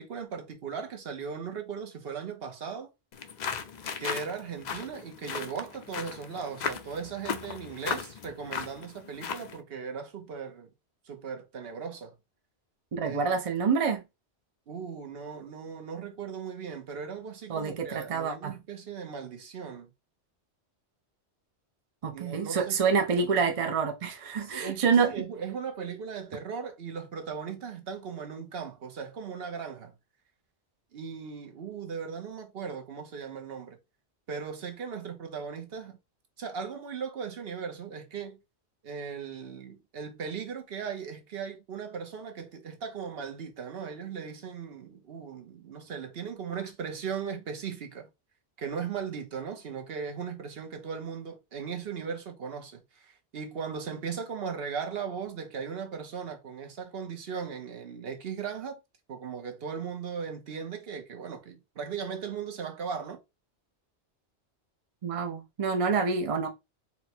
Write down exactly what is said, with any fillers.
película en particular que salió, no recuerdo si fue el año pasado, que era argentina y que llegó hasta todos esos lados. O sea, toda esa gente en inglés recomendando esa película porque era súper, súper tenebrosa. Eh, ¿Recuerdas el nombre? uh, no, no, no recuerdo muy bien, pero era algo así ¿O de como qué que había trataba? una especie de maldición. Ok, No, no su- sé suena a cómo. película de terror, pero Es, yo no... sí, es, es una película de terror y los protagonistas están como en un campo, o sea, es como una granja. Y, uh, de verdad no me acuerdo cómo se llama el nombre, pero sé que nuestros protagonistas, o sea, algo muy loco de ese universo es que el, el peligro que hay es que hay una persona que ti- está como maldita, ¿no? Ellos le dicen, uh, no sé, le tienen como una expresión específica, que no es maldito, ¿no? Sino que es una expresión que todo el mundo en ese universo conoce. Y cuando se empieza como a regar la voz de que hay una persona con esa condición en, en X granja, tipo como que todo el mundo entiende que, que, bueno, que prácticamente el mundo se va a acabar, ¿no? Wow, no, no la vi, o no.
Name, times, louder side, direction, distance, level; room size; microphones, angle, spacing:
voice 1, 0.0-2.9 4.0-10.7 11.1-12.1 13.0-13.4 14.7-19.9 22.1-23.4 24.4-29.9 30.9-33.8 34.3-36.0 36.4-38.4 38.8-48.1 48.6-58.8 59.1-63.2, right 6 dB, 60° right, 1.0 m, -38 dB
sound 1, 3.1-9.6, left 6 dB, 50° left, 0.5 m, -37 dB
voice 2, 12.9-14.0 17.5-18.6 22.0-25.2 65.0-66.5, right 5 dB, 40° right, 0.6 m, -27 dB
4.1 x 2.1 x 4.3 m
omnidirectional pair, 1.2 m